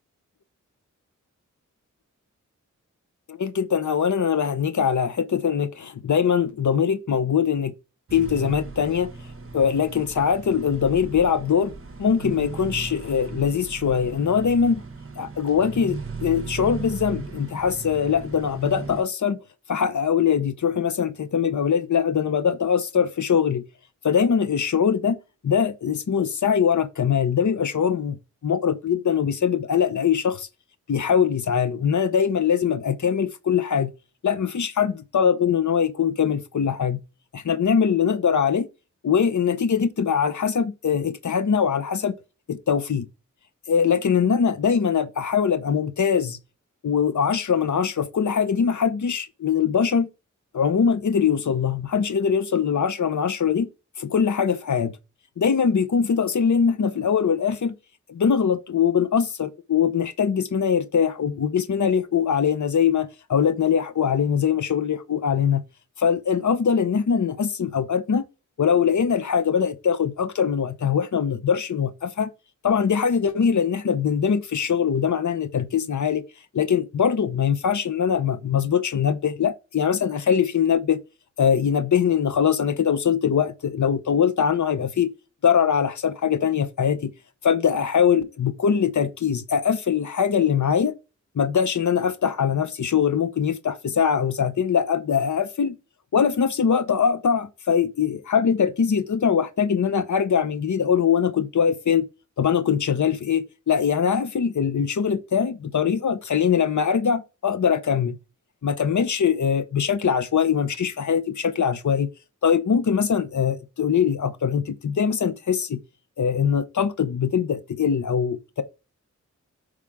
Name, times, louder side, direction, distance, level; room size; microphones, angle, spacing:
voice 1, 3.3-7.7 8.1-9.1 9.5-11.7 12.0-14.8 15.2-19.4 19.7-23.6 24.0-25.2 25.4-30.5 30.9-33.9 34.2-37.0 37.3-38.7 39.0-42.1 42.5-43.1 43.7-46.4 46.8-50.1 50.5-53.7 54.0-55.0 55.4-57.7 58.1-65.6 66.0-68.2 68.6-72.3 72.6-76.2 76.5-81.0 81.4-85.1 85.4-87.1 87.4-90.9 91.3-95.8 96.1-102.1 102.4-108.2 108.6-112.1 112.4-115.8 116.2-118.6, left 7 dB, 70° left, 0.9 m, -22 dB
sound 1, 8.1-19.0, right 4 dB, 45° right, 1.3 m, -37 dB
8.7 x 5.0 x 3.7 m
wide cardioid pair, 90°, 31 cm